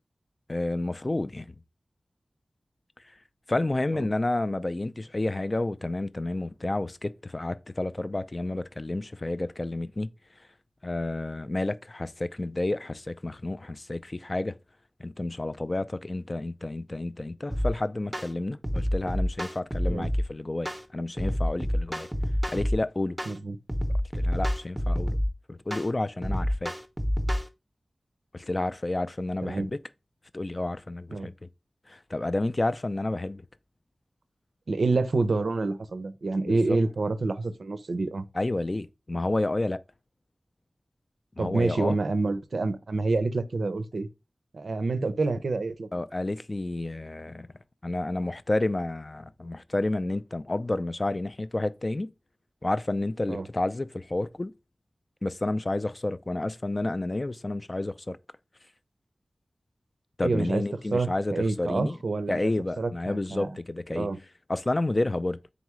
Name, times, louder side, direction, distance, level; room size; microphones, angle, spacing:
voice 1, 0.5-1.5 3.5-10.1 10.8-14.5 15.0-22.1 22.5-23.2 24.1-25.2 25.5-26.7 28.3-29.7 30.3-31.5 31.9-33.5 36.5-36.8 38.3-39.8 41.4-42.0 45.9-47.5 47.8-52.1 52.6-54.5 55.2-58.2 60.2-62.0 62.3-64.1 64.5-65.4, left 2 dB, 35° left, 0.3 m, -30 dB
sound 1, 17.5-17.7 18.1-18.3 18.6-20.2 20.6-20.8 21.2-22.8 23.2-23.4 23.7-25.3 25.7-25.9 26.2-27.5, equal, 5° right, 0.6 m, -27 dB
voice 2, 23.3-23.6 29.4-29.7 31.1-31.3 34.7-38.2 41.4-44.1 44.5-45.9 53.3-53.5 60.2-60.6 60.9-62.5 62.8-63.6 64.0-64.2, right 3 dB, 80° right, 0.5 m, -28 dB
4.0 x 3.5 x 3.0 m
wide cardioid pair, 75°, 0 cm